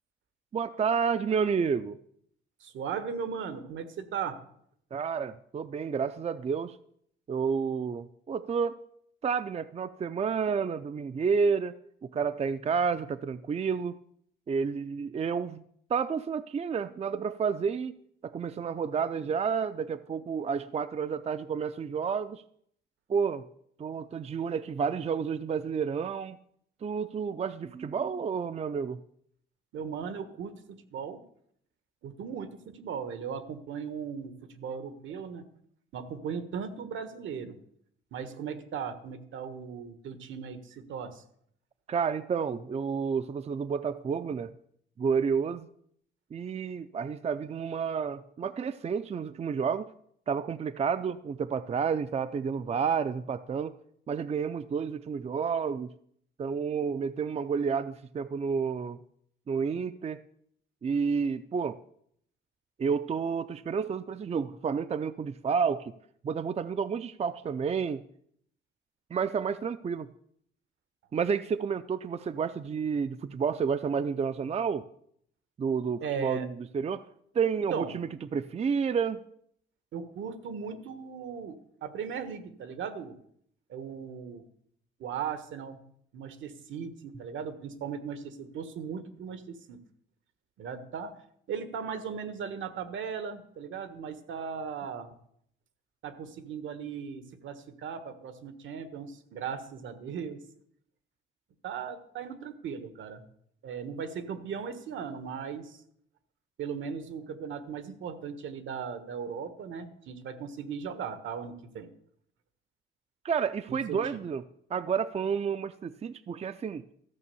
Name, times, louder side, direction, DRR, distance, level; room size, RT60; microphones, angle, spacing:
voice 1, 0.5-2.0 4.9-6.8 7.3-8.8 9.2-11.7 12.0-13.9 14.5-15.6 15.9-17.9 18.2-22.4 23.1-23.4 23.8-26.4 26.8-29.0 41.9-44.5 45.0-45.7 46.3-49.9 50.3-53.7 54.1-55.9 56.4-59.0 59.5-60.2 60.8-61.8 62.8-65.9 66.2-68.0 69.1-70.1 71.1-74.8 75.6-77.0 77.3-79.2 113.2-114.4 114.7-116.8, right 6 dB, 30° right, 13 dB, 0.5 m, -30 dB
voice 2, 2.6-4.4 29.7-31.2 32.0-35.4 35.9-37.6 38.1-41.2 76.0-76.5 77.7-77.9 79.9-83.2 83.7-84.4 85.0-85.8 86.1-89.8 90.6-91.1 91.5-95.1 96.0-100.4 101.6-103.2 103.6-105.8 106.6-111.9 113.7-114.2, right 6 dB, 75° right, 11 dB, 1.4 m, -37 dB
14.0 x 6.4 x 6.9 m, 0.68 s
cardioid pair, 90°, 20 cm